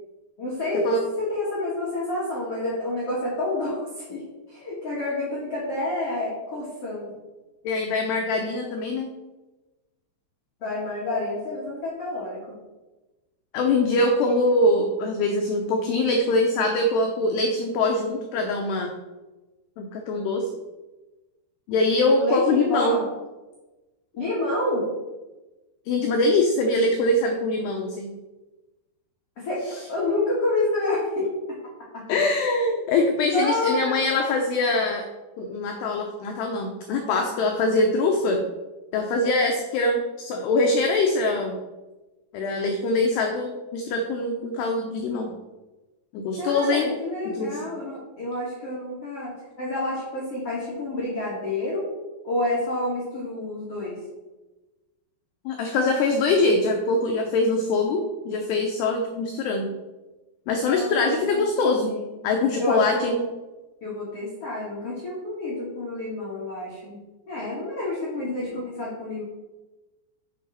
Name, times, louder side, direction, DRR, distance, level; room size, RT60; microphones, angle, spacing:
voice 1, 0.4-7.1 10.6-12.6 22.2-23.0 24.1-24.8 29.4-29.6 29.9-31.6 31.9-32.0 33.3-34.0 46.4-51.9 52.2-54.0 60.7-62.1 62.6-63.1 63.8-67.0 67.3-69.2, left 1 dB, 70° left, -6 dB, 1.4 m, -29 dB
voice 2, 7.6-9.1 13.5-19.0 19.8-20.5 21.7-23.0 25.9-28.1 32.1-35.1 35.4-38.5 38.9-41.6 42.3-45.4 46.1-46.9 47.3-47.6 55.5-59.7 60.5-61.9 62.2-63.3, left 2 dB, 90° left, 2 dB, 2.3 m, -23 dB
7.1 x 6.4 x 5.7 m, 1.1 s
omnidirectional pair, 5.9 m